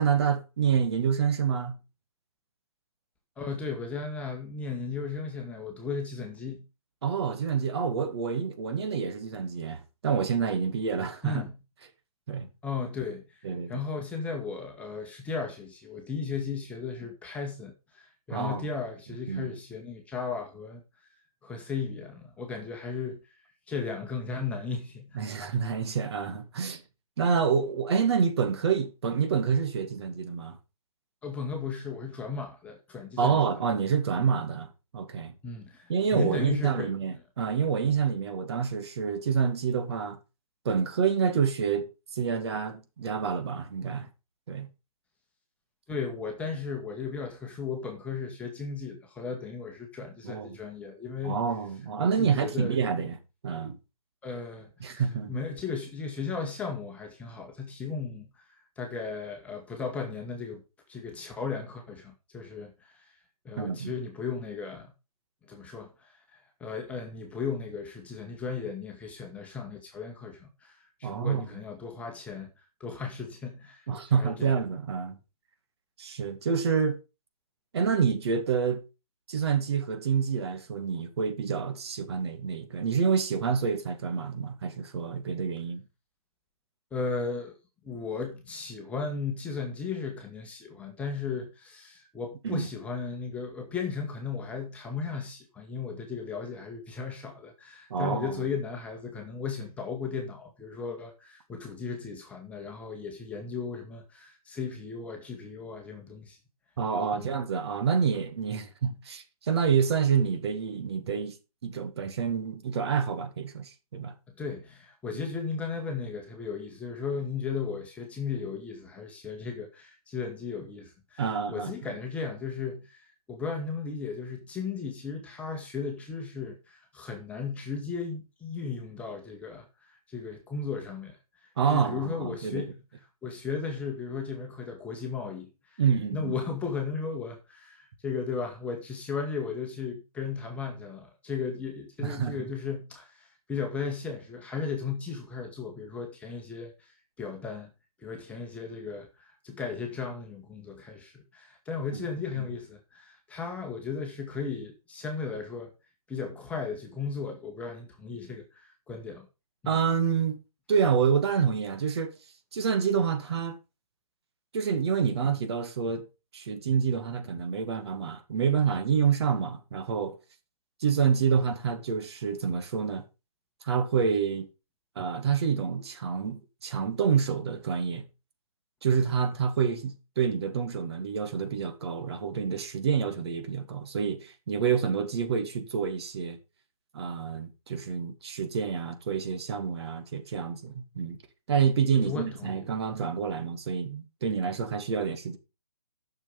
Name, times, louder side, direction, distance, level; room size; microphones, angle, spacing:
voice 1, 0.0-1.8 7.0-11.4 12.3-12.5 13.4-13.8 18.3-18.6 19.3-19.5 25.1-26.8 27.2-30.6 33.2-35.3 35.9-40.2 40.6-44.1 44.5-44.7 50.2-50.6 51.2-53.2 53.4-53.8 54.8-55.4 63.6-63.9 71.0-71.5 73.9-75.2 76.0-77.0 77.7-78.8 79.3-85.8 92.4-92.7 97.9-98.4 106.8-111.4 111.6-114.1 121.2-121.7 131.6-132.6 135.8-136.3 142.0-142.5 151.9-152.1 159.7-160.4 160.7-162.1 162.5-163.6 164.5-166.1 166.3-170.2 170.8-173.0 173.6-174.5 175.0-178.1 178.8-186.4 186.9-191.2 191.5-195.4, right 6 dB, 45° right, 2.0 m, -28 dB
voice 2, 3.4-6.6 11.2-11.6 12.6-20.8 21.4-23.3 23.7-25.2 31.2-33.5 35.4-36.9 37.8-37.9 45.9-51.4 52.0-52.8 54.2-60.6 60.9-63.1 63.4-64.9 65.5-72.5 72.8-74.5 86.9-87.6 87.8-106.4 107.1-107.3 114.3-132.8 133.2-135.8 136.1-147.7 148.0-155.7 156.1-159.3 159.6-159.7 191.9-192.6, left 5 dB, 5° left, 1.6 m, -36 dB
11.0 x 6.8 x 5.3 m
figure-of-eight pair, 145°, 19 cm